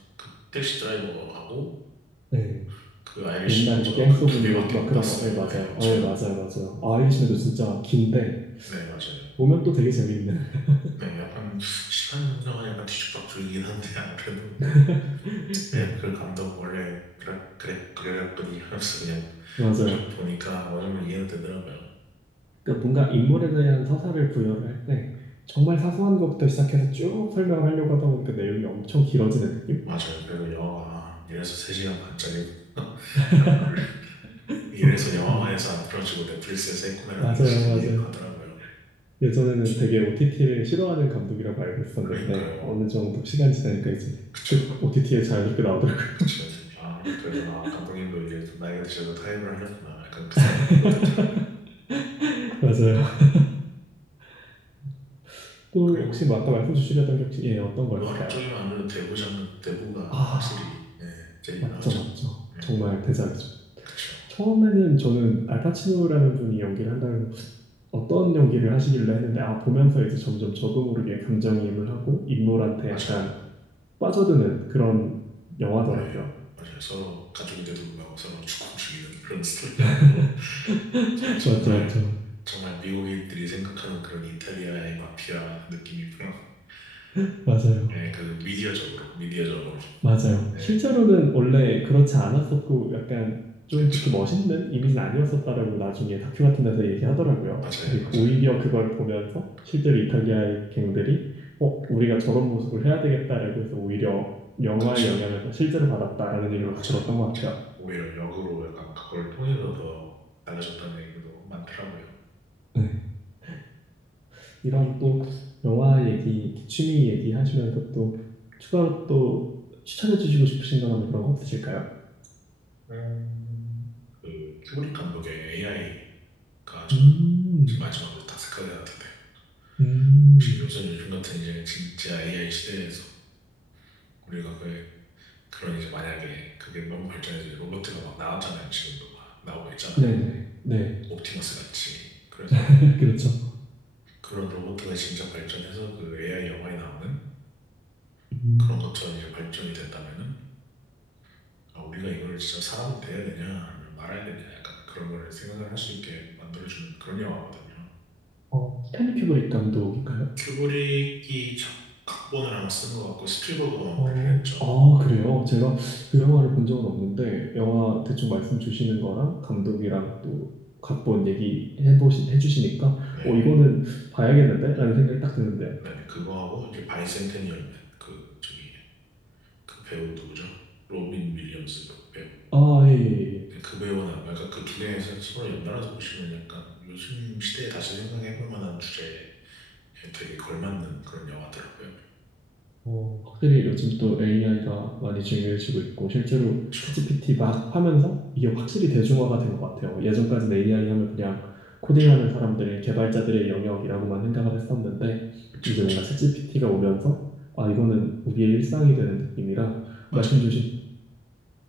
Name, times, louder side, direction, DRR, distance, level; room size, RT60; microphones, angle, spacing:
voice 1, 0.2-1.7 2.7-2.8 3.1-6.1 8.7-9.3 11.0-14.6 15.7-21.9 29.8-32.5 32.9-34.1 34.7-38.6 39.6-39.7 42.0-42.8 44.4-44.7 46.3-50.6 50.9-51.2 55.9-56.5 57.9-62.0 62.5-62.8 64.0-64.3 72.9-73.4 75.5-75.6 75.9-76.2 76.6-80.7 81.3-81.9 82.5-86.4 86.7-87.2 87.9-89.9 90.5-90.7 93.9-94.2 97.6-98.4 104.9-105.2 106.7-107.4 107.8-110.1 110.5-112.1 122.9-123.8 124.2-126.0 126.7-127.1 127.7-129.2 129.6-129.8 130.4-133.1 133.8-134.0 134.3-134.8 135.2-140.2 141.2-142.6 144.2-147.1 148.6-150.3 151.7-157.9 160.4-161.7 162.1-164.6 173.1-173.5 175.8-178.8 179.8-180.5 180.9-181.8 182.1-182.4 183.6-191.9 196.7-197.0 202.0-202.1 205.6-206.0 210.1-210.4, right 1 dB, 70° right, -2 dB, 5.0 m, -33 dB
voice 2, 2.3-2.7 3.5-8.3 8.6-8.7 9.4-11.0 14.6-15.9 19.6-20.0 22.7-25.1 25.5-29.8 33.1-33.8 34.5-35.0 35.3-35.5 37.2-38.1 38.6-38.7 39.2-44.2 44.5-46.3 47.0-47.7 50.4-51.4 51.9-53.5 54.2-54.5 54.8-54.9 55.3-58.3 60.1-60.6 61.6-62.0 62.6-63.5 63.8-64.0 64.4-67.5 67.9-73.3 74.0-75.2 75.6-76.3 79.8-80.3 80.6-82.1 87.1-88.3 90.0-93.4 93.7-104.3 104.6-107.5 112.7-113.0 113.4-113.6 114.3-118.1 118.7-119.4 119.9-121.9 126.9-127.8 129.8-130.6 140.0-140.4 140.6-140.9 142.5-143.4 148.3-148.7 158.5-160.3 164.0-170.5 170.8-175.8 182.5-183.4 192.8-196.6 196.8-207.2 207.6-210.6, right 1 dB, 35° right, 0 dB, 1.3 m, -22 dB
14.5 x 8.7 x 5.6 m, 0.87 s
head